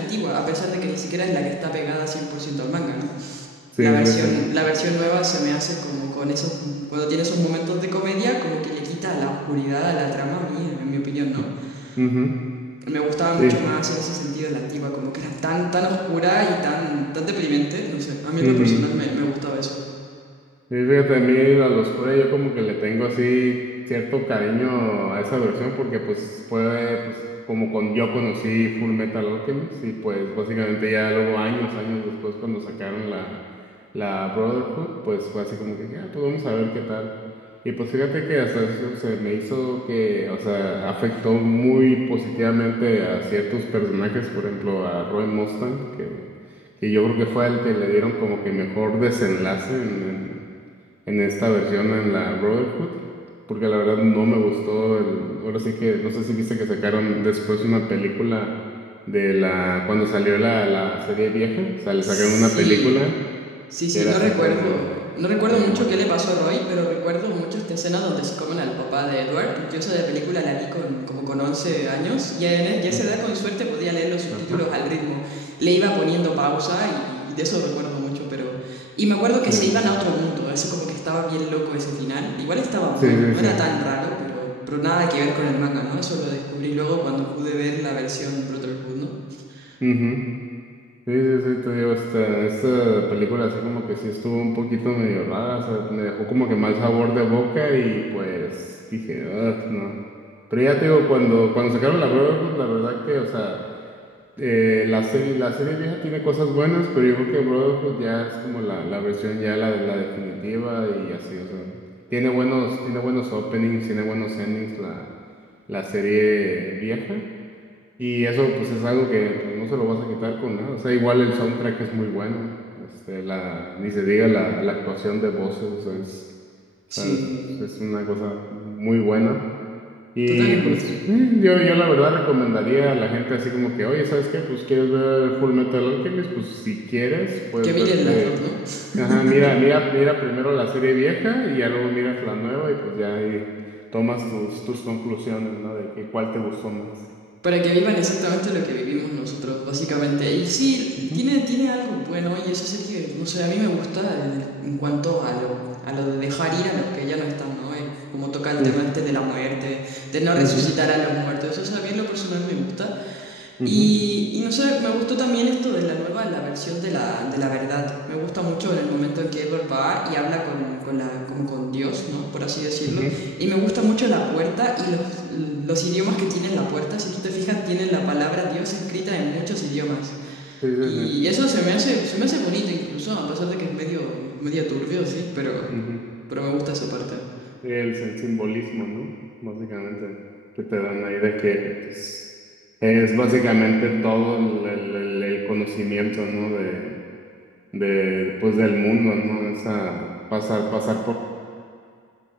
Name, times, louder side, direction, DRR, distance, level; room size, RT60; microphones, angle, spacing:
voice 1, 0.0-3.5 3.8-12.0 12.9-19.8 62.0-63.0 63.7-89.1 89.5-89.7 126.9-127.6 130.3-131.0 137.6-139.5 147.4-155.5 155.8-157.9 158.1-185.7 186.3-187.2, right 1 dB, 50° right, 1 dB, 0.9 m, -23 dB
voice 2, 3.7-4.4 12.0-12.4 13.4-13.6 18.4-18.9 20.7-23.6 23.9-27.2 27.5-33.4 33.9-37.1 37.6-46.3 46.8-50.4 51.1-52.9 53.5-58.5 59.1-63.1 63.9-64.8 65.5-65.8 72.9-73.0 74.3-74.6 79.5-79.8 83.0-83.6 89.8-90.3 91.1-99.9 100.5-103.6 104.4-111.7 112.1-115.1 115.7-117.2 118.0-126.2 127.0-127.2 127.6-129.4 130.2-130.8 131.1-138.3 139.0-143.4 143.9-146.9 151.1-151.2 158.6-158.8 160.4-160.7 163.6-163.9 172.9-173.2 180.6-181.2 185.7-186.0 187.6-189.1 189.4-190.1 190.6-192.2 192.8-197.0 197.7-201.1, equal, 10° right, -1 dB, 0.5 m, -22 dB
11.0 x 4.5 x 6.3 m, 2.1 s
head